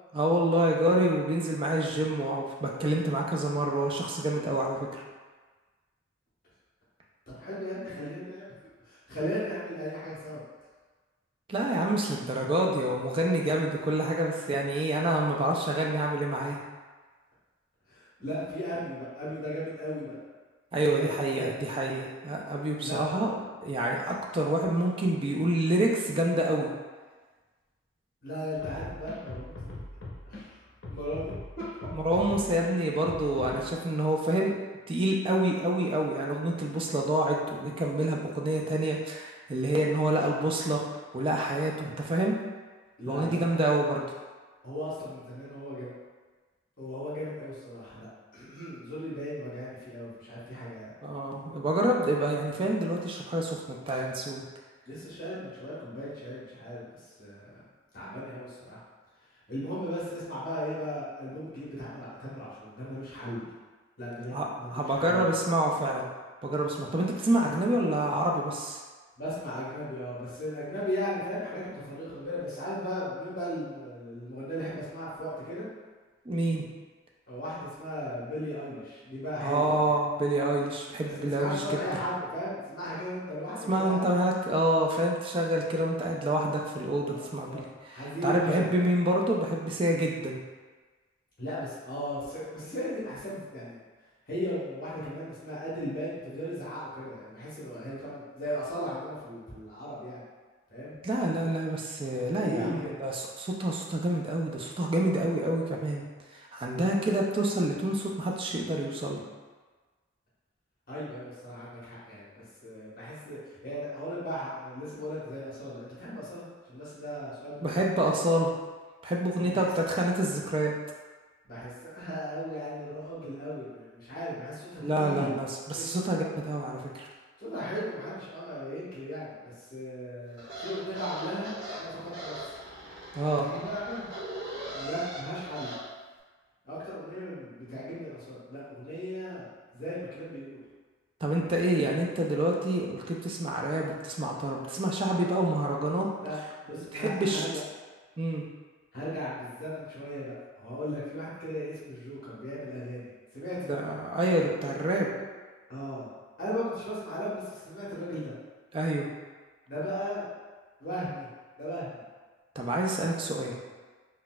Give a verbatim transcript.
اه والله جاري وبينزل معايا الجيم، واتكلمت معاه كذا مرة، هو شخص جامد قوي على فكرة. طب حلو يا ابني، خلينا نعمل خلينا نعمل اي حاجه سوا. لا يا عم مش للدرجات دي، هو مغني جامد وكل حاجة، بس يعني ايه، انا ما بعرفش اغني، اعمل ايه معاه؟ لا، في ابيو بقى، ابيو ده جامد قوي بقى. ايوه دي حقيقة، دي حقيقة. ابيو لا بصراحة يعني اكتر واحد ممكن بيقول ليركس جامدة قوي. لا، انت عارف بقى مروان موسى؟ مروان مروان موسى يا ابني برضو انا شايف ان هو فاهم تقيل قوي قوي قوي، يعني اغنية البوصلة ضاعت وبيكملها باغنية تانية، اللي هي ان هو لقى البوصلة ولقى حياته، انت فاهم. الاغنية لا دي لا جامدة لا، قوي برضو. هو اصلا من زمان هو جامد. هو هو جامد قوي الصراحه. لا زوري باين وجعاني فيه قوي، مش عارف في حاجه. اه يبقى جرب، يبقى يعني فاهم دلوقتي اشرب حاجة سخنة بتاع ينسون. لسه شارب من شويه كوبايه شاي، مش عارف بس آه، تعباني قوي الصراحه. المهم بس اسمع بقى ايه بقى، البوم الجديد بتاع تامر تامر عاشور ده ملوش حل. لا بجد ه- ملوش هبقى اجرب حل. اسمعه فعلا. بجرب اسمعه. طب انت بتسمع اجنبي ولا عربي بس؟ بسمع اجنبي اه، بس الاجنبي يعني فاهم حاجات متفرقه ما بينها. بس عارف بقى مين بقى الم- المغنيه اللي احب اسمعها في وقت كده؟ مين؟ واحده اسمها بيلي ايليش، دي بقى حلوه دي. اه بيلي ايليش، بس بحب بيلي تسمعهاش ايليش وقت اي جدا. حد فاهم، تسمعها كده وانت لوحدك اسمعها وانت كده. معاك، اه فاهم، تشغل كده وانت قاعد لوحدك في الاوضه اه تسمع بيلي. اه، انت عارف حزينه بحب كده. مين برضه؟ بحب سيا جدا. لا بس اه س... بس هي دي بحسها بت... يعني هي وواحده كمان اسمها ادل باين بتفضلوا يزعقوا كده، يعني بحس ان الاغاني بتاعهم زي الاصاله عندنا في ال- في العرب يعني، فاهم. لا لا لا بس لا يا تقيل عم، كده. ده ص- صوتها صوتها جامد قوي، ده صوتها جامد قوي قوي كمان. عندها كده بتوصل لتون صوت محدش يقدر يوصل له. ايوه ايوه الصراحه عندك حق يعني، بس آه، بحس يعني هقول لك بقى حق... لسه بقول لك زي اصاله. انت بتحب اصاله؟ عشان بس ده سؤال مهم. بحب أصالة. بحب أغنيتها بحس بتاعت خانة الذكريات. بحسها قوي يعني راجل قوي، مش عارف بحس صوتها لا لا لا، تقيل. بس صوتها جامد قوي على فكرة. صوتها حلو محدش اه ينكر يعني، بس آه، في اغنيه بقى عاملاها اسمها فقدت نفسي. اه. دي بقى لا ملهاش حل. اكتر اغنيه بتعجبني الاصاله، لا اغنيه زي ما الكتاب بيقول. طب انت ايه يعني، انت دلوقتي قلت بتسمع راب وبتسمع طرب، بتسمع شعبي بقى ومهرجانات؟ لا بص ه- هرجع. بتحبش؟ امم. هرجع بالزمن شويه بقى وهقول لك في واحد كده اسمه الجوكر بيعمل اغاني، سمعت ده فيه؟ ايوه، ده بتاع الراب. اه انا بقى كنتش بسمع راب بس سمعت الراجل ده. ايوه. ده بقى وهمي، ده وهمي. طب عايز اسالك سؤال.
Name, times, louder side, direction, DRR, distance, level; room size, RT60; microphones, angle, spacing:
voice 1, 0.1-5.0 11.5-16.6 20.7-23.3 23.6-26.7 31.9-34.6 34.9-42.4 43.1-44.0 51.0-54.4 64.3-66.0 66.4-68.8 76.3-76.7 79.4-81.8 83.7-87.7 88.2-90.4 101.0-106.0 106.3-109.2 117.6-118.5 119.0-120.7 124.8-127.1 133.1-133.5 141.2-146.1 146.7-147.4 148.2-148.4 153.7-155.1 158.7-159.1 162.6-163.6, right 1 dB, 30° right, 0 dB, 0.3 m, -28 dB
voice 2, 7.3-8.5 8.8-10.4 17.9-20.2 20.9-21.5 22.8-23.1 28.2-29.5 30.3-30.6 30.9-31.3 43.0-43.8 44.6-45.9 46.8-50.9 53.9-54.0 54.8-57.6 57.9-58.8 59.5-63.4 64.0-65.3 69.2-75.7 77.3-79.9 81.0-84.0 87.1-87.6 87.9-88.9 91.4-93.8 94.3-100.2 100.7-101.0 102.1-103.0 110.9-117.8 119.4-119.7 121.5-125.4 125.7-125.9 127.4-132.6 133.4-134.1 134.7-135.7 136.6-139.4 139.7-140.6 144.6-144.7 146.2-147.6 148.9-153.7 155.7-156.1 156.4-158.3 159.7-160.3 160.8-161.3 161.6-162.0, equal, 50° left, -9 dB, 1.1 m, -37 dB
sound 1, 28.6-30.4 30.8-33.8, left 2 dB, 80° left, 0.6 m, -41 dB
sound 2, 130.4-135.8, right 1 dB, 65° right, 1.0 m, -40 dB
4.0 x 2.2 x 2.2 m, 1.3 s
head